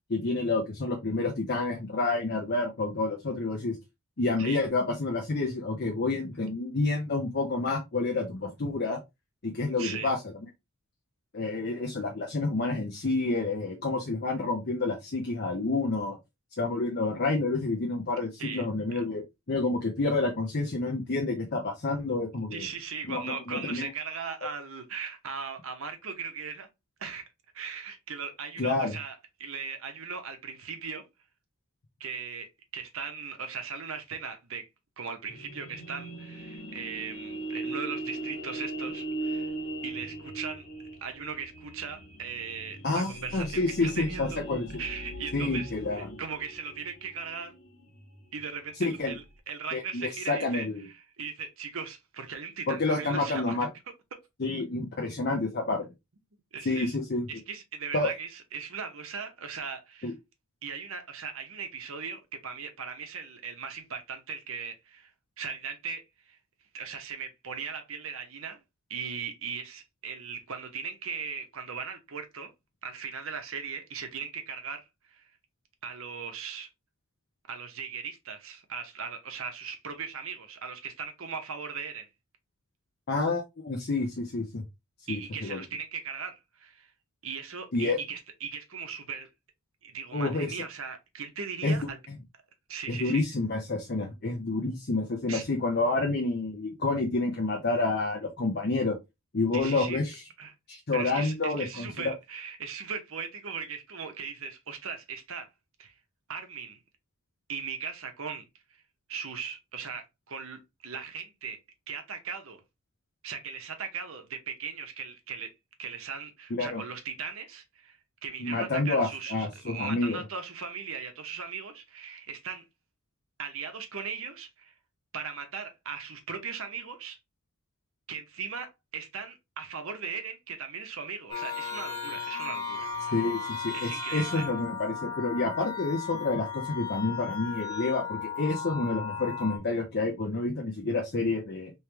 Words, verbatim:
que tiene lo que son los primeros titanes, Reiner, Berthold, todos los otros, y vos decís, y a medida que va pasando la serie, decís, ok, voy entendiendo un poco más cuál era tu postura y qué es lo que sí. te pasa también. Eh, eso, las relaciones humanas en sí, eh, cómo se les van rompiendo las psiquis a algunos, se va volviendo Reiner, veces que tiene un par de ciclos donde medio, que, medio como que pierde la conciencia y no entiende qué está pasando. Es como que, sí, sí, sí, cuando, no, cuando no se carga al, a, a Marco, creo que era, que lo, hay, uno, claro. o sea, le, hay uno al principio que, que están, o sea, sale una escena de como al principio que están eh, en uno de los distritos estos y le escuchan. Hay uno que escucha eh, ah, la conversación sí, que sí, está sí, teniendo, y entonces sí, que la... como que se lo tienen que cargar y de repente sí, el, el, el Reiner se gira y dice, el... y dice, chicos, porque hay un titán. ¿Por qué lo están matando más? Sí, impresionante esa parte. Sí, es, sí, sí. Es que es, de verdad Todo. que es, es una cosa, o sea, sí. y hay una, o sea, hay un episodio que para mí, para mí es el, el más impactante, el que, o sea, literalmente, o sea, se me ponía la piel de gallina. Y, y es el cuando tienen que cuando van al puerto al final de la serie y se tienen que cargar a los a los jägeristas, a, a, o sea, a sus propios amigos, a los que están como a favor de Eren. Ah, sí, sí, sí, sí. sí y que se los tienen que cargar. Y eso y, y, es, y, que, y que es como súper digo, madre mía, o sea, ¿quién te diría? Es, al... sí, es sí, durísima sí. esa escena, es durísima esa escena. Sí, cuando Armin y Connie tienen que matar a los compañeros y vos sí, los sí. ves llorando. Es súper es súper poético porque es como que dices, ostras, está Armin y Mikasa con sus, o sea, con la gente que ha atacado, o sea, que les ha atacado de pequeños, que, que, le, que les han, claro. o sea, con los titanes, que vinieron matando a atacar a sus, a sus matando amigos. a toda su familia y a todos sus amigos, están aliados con ellos para matar a sus propios amigos, que encima están a favor de Eren, que también es su amigo. O sea, es una locura, es una locura. Sí, sí, sí, es, eso es lo que me parece. Pero y aparte de eso, otra de las cosas que también para mí eleva, porque eso es uno de los mejores comentarios que hay, porque no he visto ni siquiera series de,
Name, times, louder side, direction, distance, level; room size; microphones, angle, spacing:
voice 1, 0.1-3.8 4.2-9.0 9.4-10.2 11.3-16.2 16.6-19.2 19.5-22.7 23.1-23.9 28.6-28.9 42.8-44.7 45.3-46.2 48.8-49.2 49.7-50.9 52.7-53.7 54.4-55.9 56.6-57.3 57.9-58.1 60.0-60.1 83.1-84.6 85.1-85.6 87.7-88.0 90.1-90.6 91.6-91.8 92.9-99.0 99.3-100.2 100.7-102.1 116.5-116.8 118.4-120.2 133.1-141.7, left 3 dB, 45° left, 0.7 m, -29 dB
voice 2, 9.8-10.1 18.4-18.7 22.5-26.7 27.0-27.3 27.5-31.1 32.0-34.7 35.0-39.5 39.8-40.7 41.0-44.4 44.8-47.5 48.3-53.6 56.5-56.9 57.3-60.1 60.6-65.1 65.4-66.4 66.7-68.6 68.9-72.5 72.8-75.3 75.8-76.7 77.5-82.1 85.1-86.9 87.2-89.3 89.8-92.0 92.7-93.2 95.3-95.4 99.5-100.0 100.4-100.5 100.9-105.5 105.8-105.9 106.3-106.8 107.5-108.4 109.1-111.6 111.9-112.6 113.2-115.5 115.8-122.6 123.4-124.7 125.1-127.2 128.1-133.1 133.7-134.5, right 6 dB, 60° right, 0.9 m, -38 dB
sound 1, 35.2-49.4, right 2 dB, 70° left, 1.1 m, -39 dB
sound 2, 131.3-139.6, left 6 dB, 20° left, 1.1 m, -35 dB
3.2 x 3.2 x 3.3 m
head